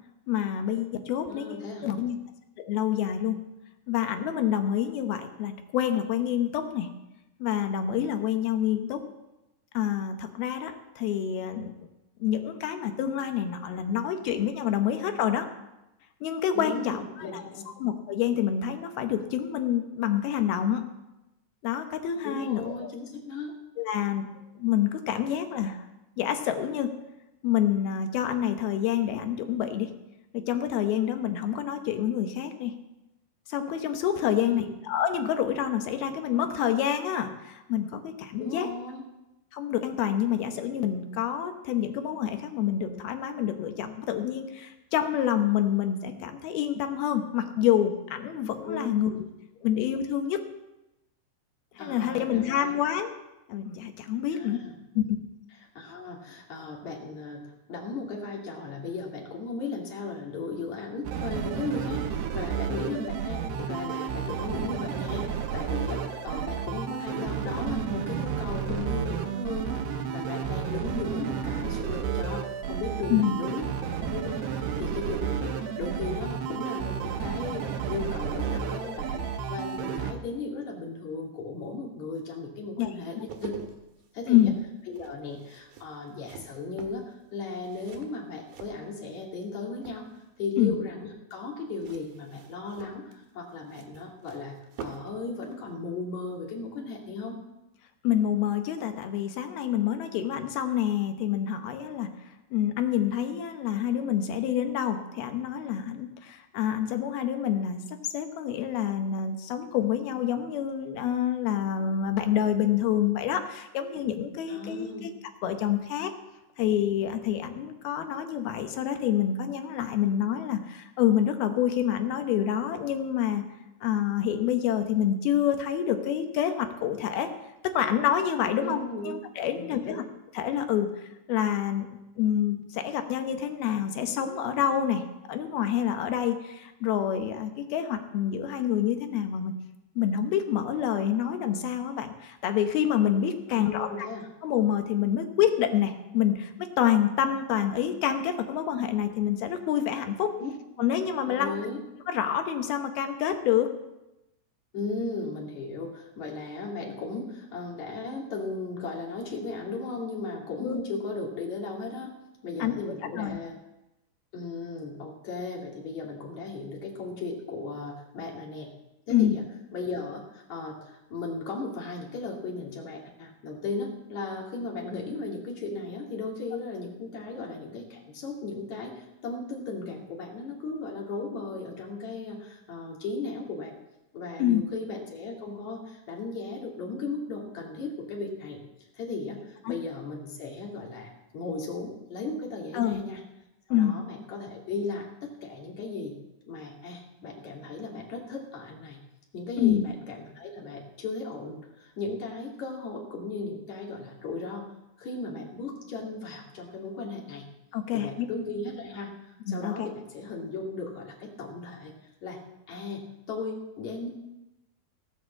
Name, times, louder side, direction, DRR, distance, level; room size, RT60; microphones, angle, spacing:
voice 1, 0.3-2.2 2.6-3.4 3.9-6.9 7.4-9.0 9.7-11.7 12.2-15.5 16.2-17.4 17.8-20.8 21.6-22.9 23.8-24.3 24.6-25.9 26.2-26.9 27.4-29.9 30.3-32.7 33.5-38.7 39.5-49.1 49.6-50.5 51.8-53.1 53.5-54.6 55.0-55.2 73.1-73.4 82.8-82.9 83.2-83.3 84.3-84.6 90.6-90.7 98.0-102.1 102.5-115.1 115.4-116.1 116.6-123.4 123.8-127.3 127.6-128.8 129.0-130.0 130.3-130.9 131.3-131.9 132.2-139.5 140.0-144.1 144.4-150.3 150.8-151.5 152.1-153.8 160.6-160.8 162.6-162.8 163.1-163.4 169.1-169.3 184.4-184.6 189.7-189.8 192.7-193.0 193.7-194.0 199.6-199.8 207.7-208.3 209.5-209.9, left 10 dB, 75° left, 7 dB, 2.8 m, -27 dB
voice 2, 1.3-1.9 16.5-17.7 22.2-23.5 34.3-34.7 38.4-39.0 48.7-49.2 49.6-49.7 51.8-52.7 54.3-54.7 55.7-57.4 57.7-69.8 70.1-73.6 74.0-83.6 84.1-84.5 84.9-87.0 87.3-90.0 90.4-97.3 114.5-115.1 128.5-129.2 129.5-130.0 143.5-144.3 150.4-150.5 151.3-151.8 154.7-162.1 162.4-163.5 164.3-168.7 169.1-169.4 169.7-183.7 184.1-188.6 188.9-193.2 193.7-196.1 196.5-199.0 199.3-204.7 205.0-207.4 207.9-211.9 212.2-212.4 212.7-214.1, left 3 dB, 50° left, -1 dB, 3.3 m, -36 dB
sound 1, 61.1-80.1, right 7 dB, 85° right, 3.1 m, -32 dB
sound 2, 83.0-89.5 89.8-90.4 91.7-95.2 95.5-95.6, right 6 dB, 70° right, 2.8 m, -46 dB
17.5 x 6.5 x 7.3 m, 0.93 s
omnidirectional pair, 4.6 m